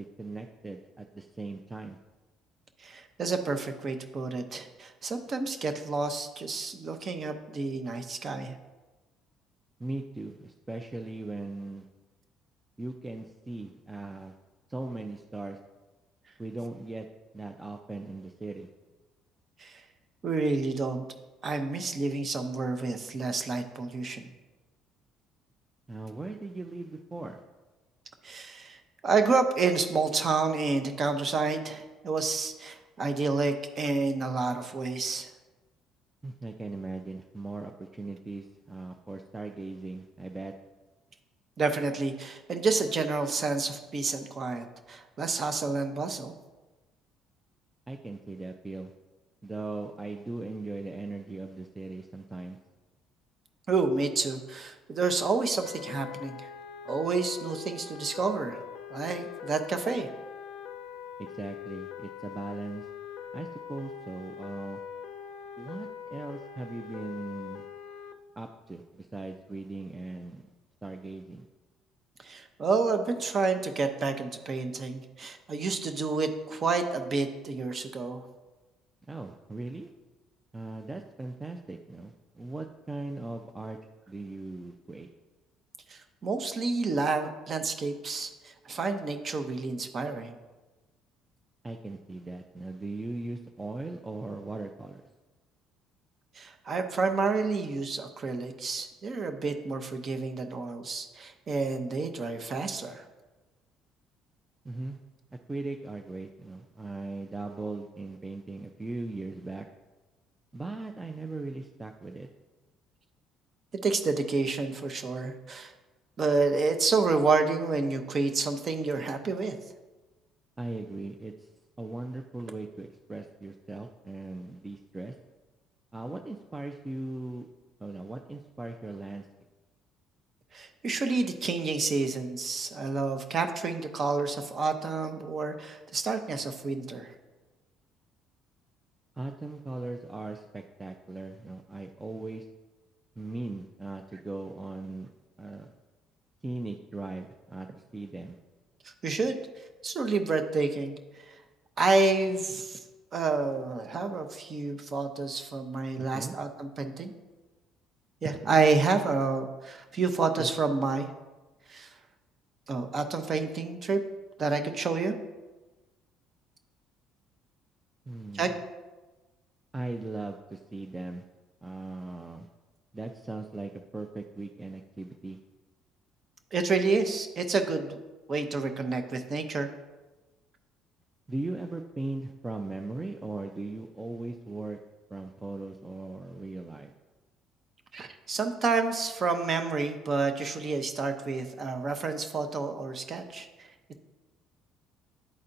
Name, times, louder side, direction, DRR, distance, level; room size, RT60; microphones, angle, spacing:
voice 1, 0.0-2.0 9.8-11.9 12.8-14.3 14.7-15.6 16.4-17.1 17.3-18.7 25.9-27.4 36.2-40.5 47.9-48.9 49.4-52.6 61.2-62.9 63.3-64.8 65.6-67.7 68.4-70.4 70.8-71.5 79.1-79.9 80.5-83.8 84.1-85.1 91.6-95.0 104.6-105.0 105.3-109.7 110.5-112.3 120.6-121.5 121.8-125.2 125.9-127.5 127.8-129.3 139.2-142.5 143.2-145.1 145.4-145.7 146.4-148.4 156.0-156.3 160.4-160.5 168.1-168.6 169.7-171.3 171.6-172.5 172.9-175.4 181.3-184.8 185.1-186.9, right 2 dB, 20° right, 4 dB, 0.4 m, -39 dB
voice 2, 2.8-8.6 19.6-19.8 20.2-21.0 21.4-24.3 28.2-35.3 41.6-46.3 53.7-56.4 56.9-58.6 58.9-60.1 72.2-78.3 85.9-90.4 96.3-103.1 113.8-115.7 116.2-119.6 130.5-137.1 148.8-151.4 151.8-152.8 153.1-157.1 158.2-161.1 161.7-162.0 162.7-164.0 164.4-165.1 168.3-168.5 176.5-178.0 178.3-179.7 187.9-193.7, right 4 dB, 40° right, 7 dB, 0.8 m, -29 dB
sound 1, 55.6-68.1, left 8 dB, 80° left, 0.5 m, -43 dB
11.0 x 4.2 x 2.6 m, 1.2 s
cardioid pair, 95°, 0 cm